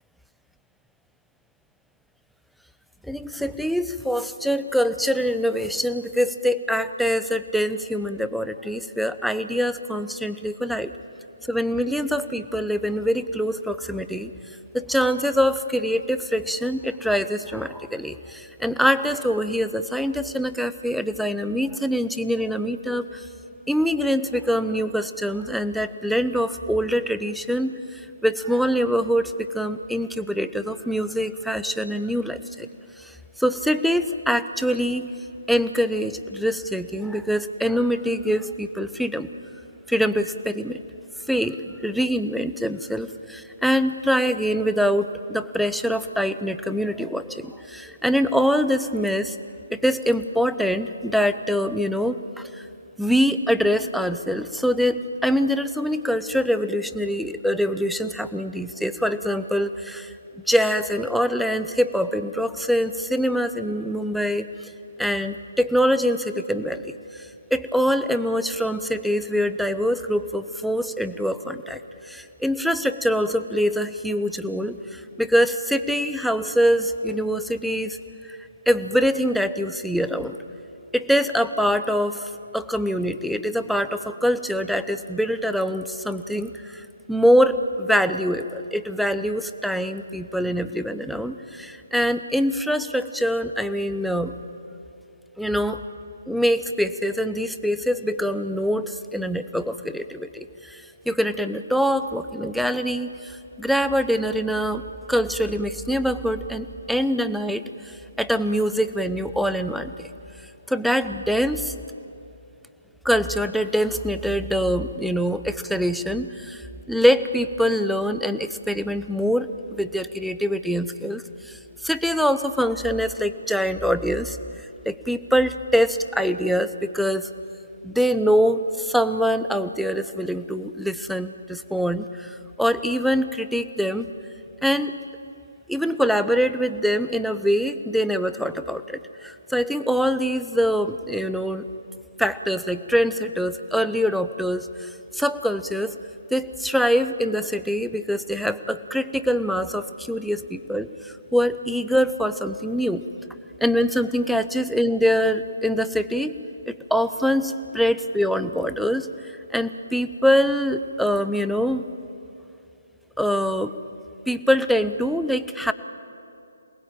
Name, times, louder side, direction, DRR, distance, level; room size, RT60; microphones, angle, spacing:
voice 1, 3.0-10.9 11.5-14.3 14.7-23.2 23.7-32.7 33.0-33.1 33.4-35.1 35.5-39.3 39.9-40.8 41.3-49.4 49.7-52.5 53.0-60.1 60.5-64.5 65.0-66.9 67.5-71.8 72.1-78.0 78.2-78.4 78.7-80.4 80.9-94.3 95.4-95.8 96.3-107.6 108.2-109.9 110.7-111.7 113.0-116.6 116.9-121.6 121.8-124.4 124.8-127.3 127.8-134.1 134.6-134.9 135.7-141.7 142.2-145.9 146.3-153.0 153.6-156.4 156.7-161.8 163.2-163.7 164.3-165.7, equal, ahead, 10 dB, 0.8 m, -24 dB
27.5 x 19.5 x 8.9 m, 2.6 s
figure-of-eight pair, 140°, 0 cm